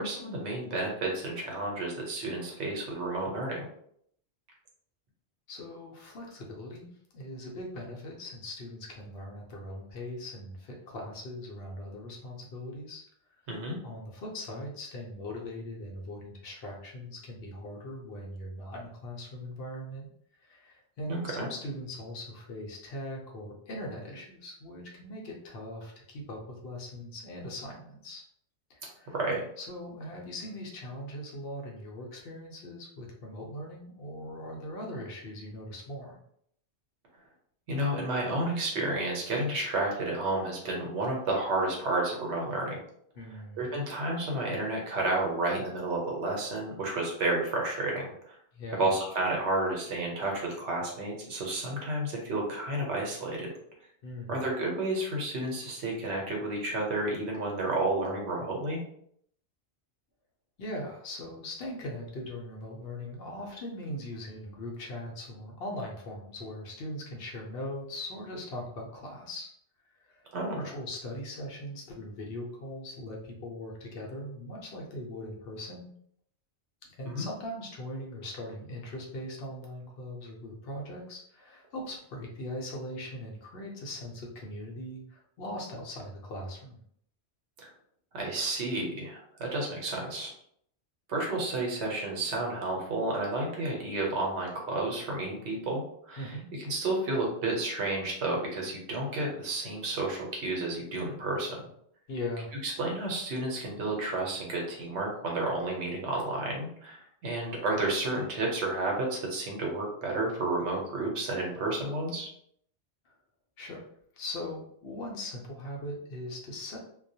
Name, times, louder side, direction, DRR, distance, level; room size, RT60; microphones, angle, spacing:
voice 1, 0.0-3.7 13.5-13.8 21.1-21.5 29.1-29.5 37.7-42.8 43.3-48.4 48.8-53.5 54.3-58.8 70.3-70.7 77.0-77.2 87.6-87.7 88.1-90.3 91.1-101.5 102.6-112.3, right 2 dB, 75° right, -1 dB, 1.0 m, -31 dB
voice 2, 5.5-6.9 7.1-13.0 13.8-20.1 20.4-28.2 28.7-29.1 29.6-36.2 43.2-43.6 48.5-48.9 54.0-54.4 60.6-69.5 69.9-70.2 70.5-75.9 77.0-86.8 96.2-96.5 102.1-102.5 113.1-113.2 113.6-113.8 114.1-116.8, left 1 dB, 65° left, -1 dB, 0.8 m, -40 dB
2.3 x 2.1 x 2.6 m, 0.68 s
omnidirectional pair, 1.1 m